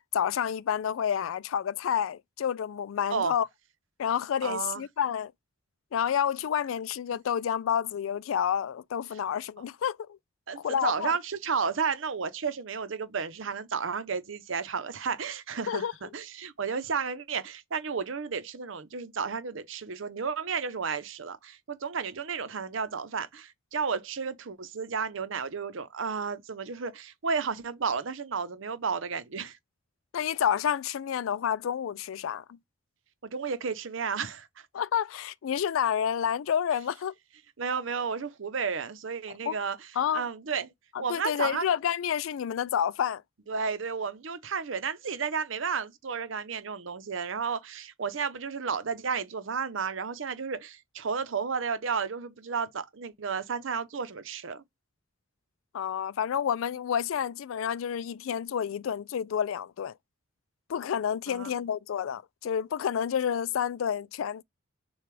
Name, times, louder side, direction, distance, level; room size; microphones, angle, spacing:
voice 1, 0.1-3.5 4.0-5.3 5.9-10.2 10.6-11.1 15.7-15.9 30.1-32.6 34.7-37.1 39.5-39.6 40.0-40.3 40.9-43.2 55.7-59.9 60.7-64.4, left 8 dB, 80° left, 0.3 m, -29 dB
voice 2, 4.4-4.8 10.5-29.6 33.2-34.7 37.6-39.9 40.1-40.7 41.0-41.7 43.5-54.6 61.3-61.5, right 5 dB, 70° right, 0.7 m, -32 dB
6.7 x 2.3 x 3.2 m
head